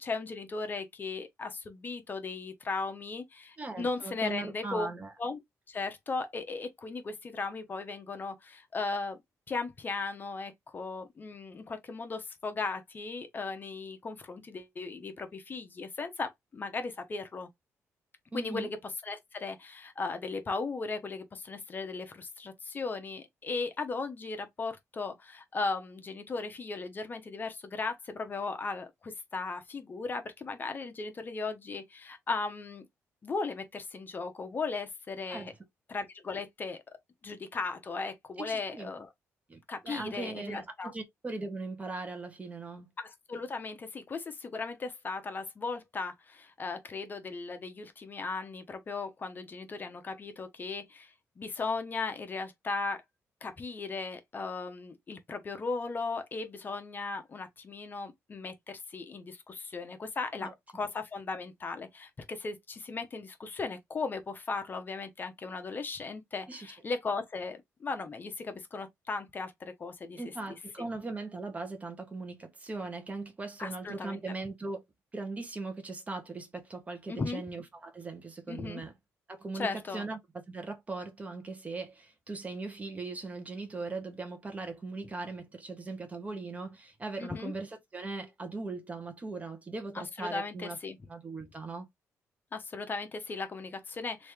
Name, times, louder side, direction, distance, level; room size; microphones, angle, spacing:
voice 1, 0.0-4.9 5.2-5.4 5.7-9.2 9.5-17.5 18.3-18.8 19.0-32.8 33.2-35.5 35.9-36.8 37.2-39.1 39.7-40.9 43.0-53.0 53.4-70.2 73.6-74.2 77.1-77.4 78.5-78.8 79.5-80.0 87.2-87.5 89.9-91.0 92.5-94.3, left 4 dB, 35° left, 0.8 m, -37 dB
voice 2, 3.6-5.1 18.3-18.7 35.3-35.5 38.4-38.9 39.5-42.9 60.4-60.5 66.5-66.7 70.2-74.8 75.1-78.9 79.3-80.2 80.5-90.8 91.1-91.9, right 3 dB, 25° right, 1.0 m, -39 dB
3.1 x 2.7 x 3.4 m
cardioid pair, 110°, 6 cm